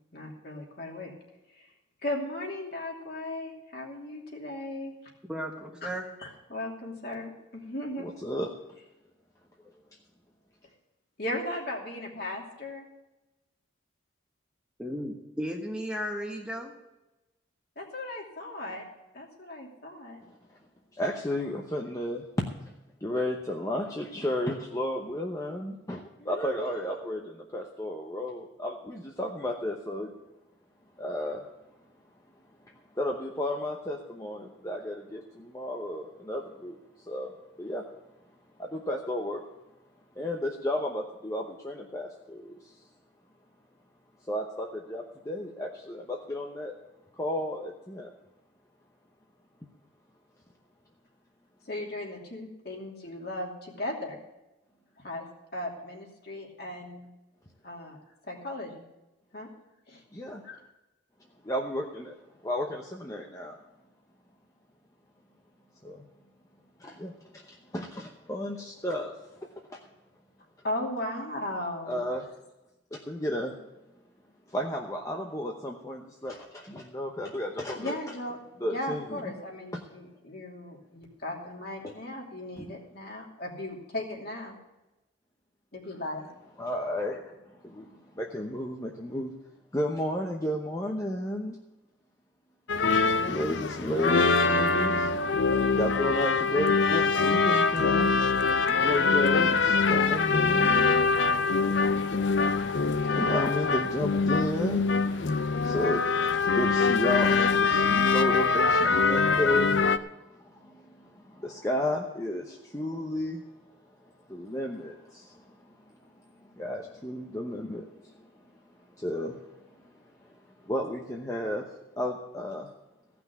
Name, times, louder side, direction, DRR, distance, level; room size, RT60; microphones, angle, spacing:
voice 1, 0.1-1.1 1.5-1.7 2.0-4.9 5.8-5.9 6.2-8.4 11.2-12.8 17.8-18.8 19.1-20.2 26.2-27.0 51.7-54.2 55.0-55.3 55.5-57.1 57.6-58.0 58.2-58.9 59.3-59.5 59.9-60.0 60.4-60.6 70.6-72.0 77.7-84.6 85.7-86.3, left 1 dB, 55° left, -1 dB, 2.8 m, -37 dB
voice 2, 5.3-6.1 14.8-16.7, equal, 5° right, 0 dB, 1.2 m, -34 dB
voice 3, 8.0-8.8 20.3-20.4 20.9-22.5 23.0-30.1 31.0-31.5 32.6-37.3 37.6-37.9 38.6-39.4 40.1-42.7 44.3-46.8 47.1-48.1 60.1-60.4 61.4-63.6 65.8-66.1 66.8-69.8 71.9-72.3 72.9-73.6 74.5-78.0 78.6-79.2 79.7-79.8 81.8-81.9 82.6-82.7 86.6-89.3 89.7-91.6 93.2-95.1 95.7-98.1 98.6-100.9 103.0-104.8 105.6-106.0 106.3-109.9 110.2-113.4 114.0-122.7, left 1 dB, 15° left, 0 dB, 0.9 m, -33 dB
sound 1, 92.7-110.0, left 4 dB, 70° left, 0.6 m, -24 dB
15.5 x 6.0 x 8.2 m, 1.0 s
head